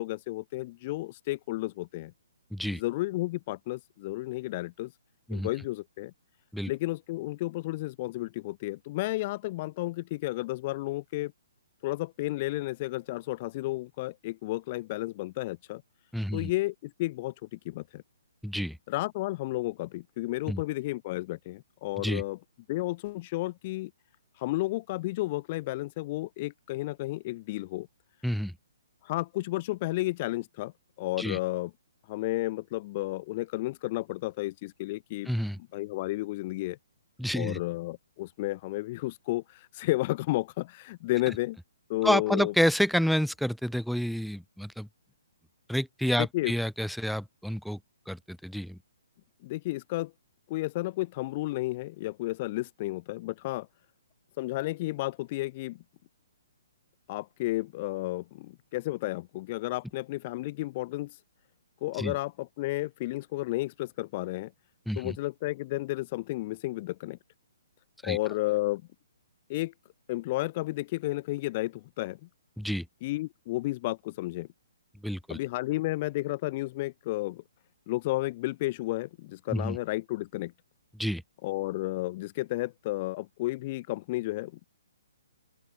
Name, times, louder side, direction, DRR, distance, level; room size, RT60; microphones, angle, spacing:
voice 1, 0.0-2.1 2.7-4.9 5.3-6.1 6.7-11.3 11.8-15.8 16.3-18.0 18.9-22.4 22.7-23.9 24.4-27.9 29.0-30.7 31.0-31.7 32.1-35.3 35.7-36.8 37.3-41.6 41.9-42.5 46.1-46.5 49.4-50.1 50.5-53.7 54.4-55.8 57.1-61.1 61.8-64.5 65.0-67.2 68.0-68.8 69.5-69.7 70.1-72.3 73.0-74.5 75.3-77.4 77.9-80.5 81.4-84.6, left 19 dB, 35° left, 0.6 m, -32 dB
voice 2, 2.5-2.8 5.3-5.5 6.5-6.7 16.1-16.5 18.4-18.8 20.5-20.6 22.0-22.2 28.2-28.5 31.2-31.4 35.3-35.6 37.2-37.6 42.0-44.9 45.7-47.8 48.1-48.8 62.0-62.1 64.9-65.1 68.0-68.2 72.6-72.9 75.0-75.4 79.5-79.8 81.0-81.2, equal, ahead, 0.6 m, -29 dB
open air
figure-of-eight pair, 130°, 0 cm